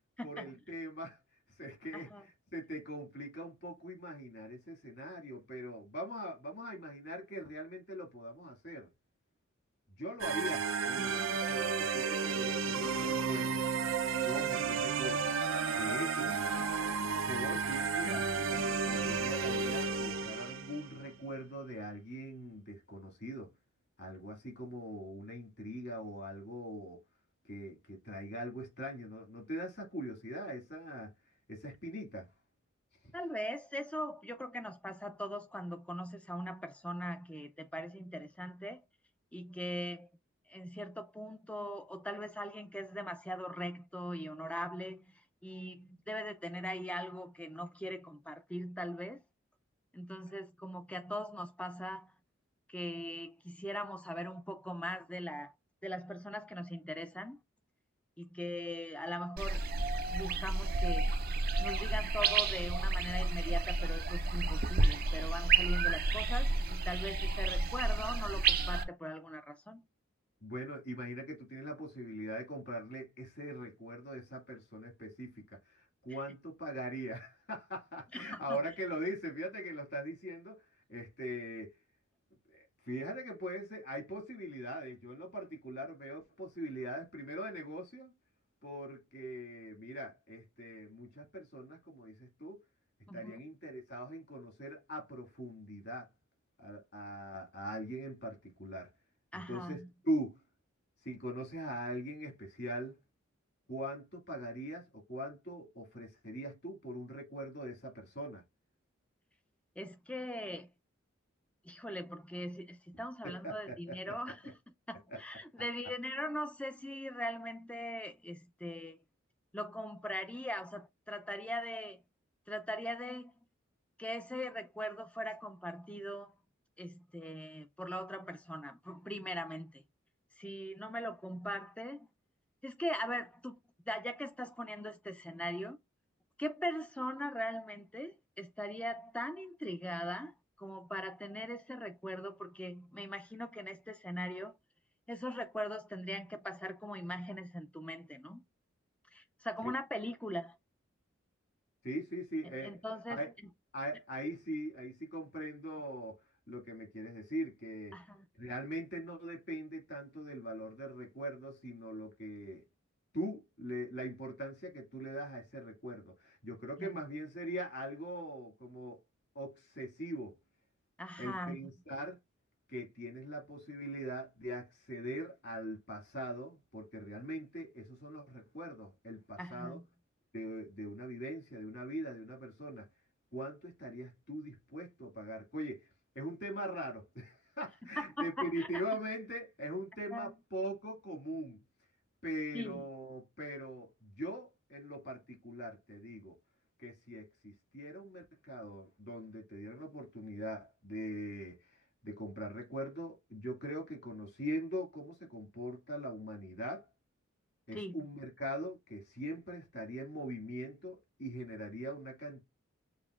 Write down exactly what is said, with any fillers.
por el tema. Sé que Ajá. se te complica un poco imaginar ese escenario, pero vamos a, vamos a imaginar que realmente lo podamos hacer. Yo lo haría. Un recuerdo de alguien desconocido, algo así como una intriga o algo que, que traiga algo extraño. ¿No, no te da esa curiosidad, esa, esa espinita? Tal vez eso yo creo que nos pasa a todos cuando conoces a una persona que te parece interesante y que en cierto punto, o tal vez alguien que es demasiado recto y honorable y debe de tener ahí algo que no quiere compartir tal vez. Entonces, como que a todos nos pasa que quisiéramos saber un poco más de, la, de las personas que nos interesan y que a lo mejor buscamos que nos digan todo de una manera inmediata, pero eso es imposible. Pero van saliendo las cosas y tal vez ese recuerdo no lo comparte por alguna razón. Bueno, imagina que tú tienes la posibilidad de comprarle ese recuerdo a esa persona específica. ¿Cuánto pagaría? Ahora que lo dices, fíjate que lo estás diciendo, este, fíjate que puede ser, hay posibilidades. Yo en lo particular veo posibilidades primero de negocio, porque mira, este, muchas personas, como dices tú, estarían uh-huh. interesados en conocer a profundidad a, a, a alguien en particular. Entonces Ajá. tú, si conoces a alguien especial, ¿cuánto pagarías o cuánto ofrecerías tú por un recuerdo de esa persona? Es que, híjole, porque si, si estamos hablando de dinero, de dinero no sé si realmente este, lo compraría, o sea, trataría de, trataría de que ese recuerdo fuera compartido este, por la otra persona, primeramente. Si no me lo comparte, es que, a ver, tú, ya que estás poniendo este escenario, ¿qué persona realmente estaría tan intrigada como para tener ese recuerdo? Porque me imagino que en este escenario esos recuerdos tendrían que pasar como imágenes en tu mente, ¿no? O sea, como sí. una película. Sí, sí, sí. Entonces... Eh, ahí, ahí, ahí sí, ahí sí comprendo lo que me quieres decir, que Ajá. realmente no depende tanto del valor del recuerdo, sino lo que tú, le, la importancia que tú le das a ese recuerdo. Yo creo que sí. más bien sería algo como obsesivo, Ajá. el pensar que tienes la posibilidad de acceder al pasado, porque realmente esos son los recuerdos, el pasado de, de una vivencia, de una vida, de una persona. ¿Cuánto estarías tú dispuesto a pagar? Oye, es un tema raro, definitivamente es un tema poco común, pero, sí. pero yo en lo particular te digo que si existiera un mercado donde te dieran la oportunidad de, de comprar recuerdos, yo creo que conociendo cómo se comporta la humanidad, es sí. un mercado que siempre estaría en movimiento y generaría una cantidad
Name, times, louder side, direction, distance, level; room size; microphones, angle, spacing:
voice 1, 0.2-1.2 1.6-8.9 10.0-13.6 14.2-15.3 15.7-16.3 17.3-23.5 24.0-27.0 27.5-31.1 31.5-32.3 70.4-81.8 82.5-88.1 88.6-92.6 93.1-96.1 96.6-98.9 99.3-100.4 101.0-103.0 103.7-108.4 113.2-113.8 114.1-114.2 115.1-115.2 151.8-152.8 153.1-153.3 153.7-156.2 156.5-158.0 158.4-162.6 163.1-169.0 169.3-170.4 171.2-172.2 172.7-179.8 180.3-182.9 183.3-185.9 186.2-191.6 192.2-196.4 196.8-206.9 207.7-212.4, equal, 50° left, 2.1 m, -42 dB
voice 2, 1.9-2.3 33.1-38.8 39.3-40.1 40.5-49.2 49.9-52.1 52.7-55.5 55.8-57.4 58.2-59.6 60.1-61.3 61.6-69.8 78.1-78.6 93.1-93.4 99.3-99.9 109.8-110.7 111.6-114.6 114.9-119.0 119.5-122.0 122.5-123.3 124.0-126.3 126.8-129.8 130.4-132.1 132.6-133.6 133.9-135.8 136.4-144.5 145.1-148.4 149.1-150.6 152.4-153.2 157.9-158.2 166.8-166.9 171.0-171.6 179.4-179.8 188.0-188.8 190.1-190.3 192.5-192.8 207.7-208.0, equal, 5° left, 0.5 m, -41 dB
sound 1, 10.2-21.0, right 5 dB, 80° right, 0.7 m, -33 dB
sound 2, 59.4-68.8, right 3 dB, 45° right, 0.5 m, -31 dB
7.1 x 2.7 x 2.4 m
head